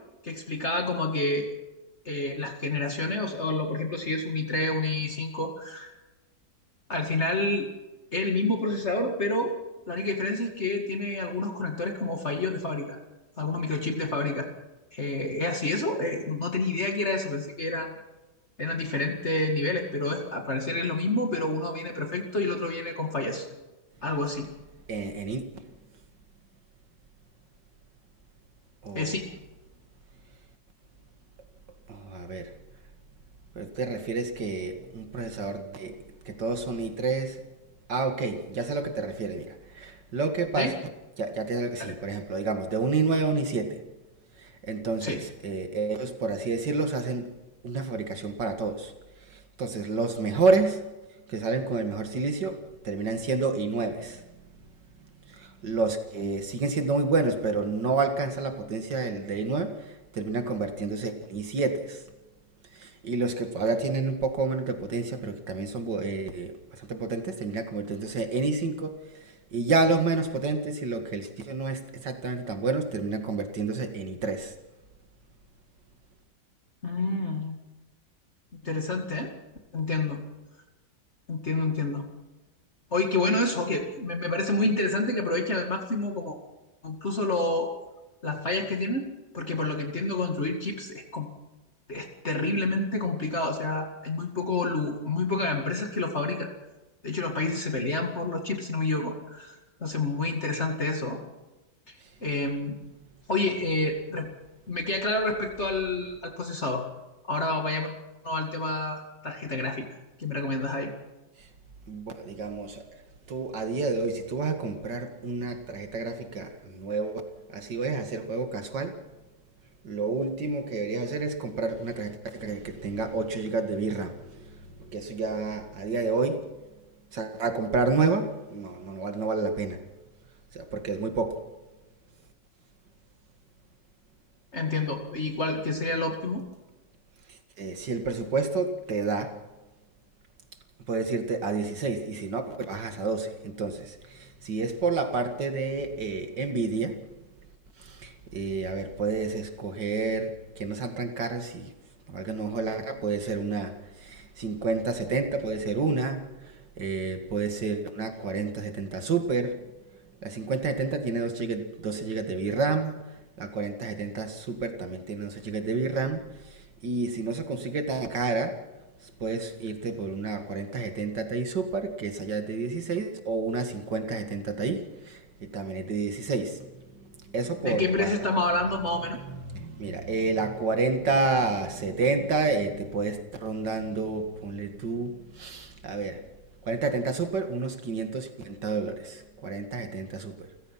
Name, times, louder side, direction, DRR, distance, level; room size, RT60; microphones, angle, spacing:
voice 1, 0.2-1.5 2.1-5.9 6.9-7.7 8.1-9.5 9.9-13.0 13.4-14.5 14.9-18.0 18.6-23.5 24.0-24.5 28.9-29.3 40.6-40.7 41.8-41.9 45.0-45.2 76.8-77.6 78.5-79.3 79.7-80.2 81.3-82.1 82.9-86.4 86.8-87.7 88.2-91.3 91.9-96.5 97.0-101.2 101.9-102.8 103.3-104.3 104.7-106.8 107.3-107.9 108.2-109.9 110.2-110.9 115.4-115.5 134.5-136.4 177.6-179.2, left 2 dB, 35° left, 3 dB, 2.4 m, -29 dB
voice 2, 24.9-25.4 28.8-29.1 31.9-32.5 33.6-37.4 37.9-40.7 41.2-43.8 44.4-47.4 47.6-48.9 49.2-50.9 51.3-54.4 55.2-62.0 62.7-74.5 111.4-111.5 111.9-112.9 113.3-117.2 117.5-119.0 119.8-126.5 127.1-129.8 130.5-131.4 137.3-139.3 140.9-147.0 147.8-151.7 152.1-159.6 160.2-168.6 169.0-178.2 178.8-186.2 186.6-190.5, right 4 dB, 65° right, 7 dB, 2.6 m, -30 dB
29.5 x 15.5 x 5.8 m, 1.1 s
omnidirectional pair, 2.1 m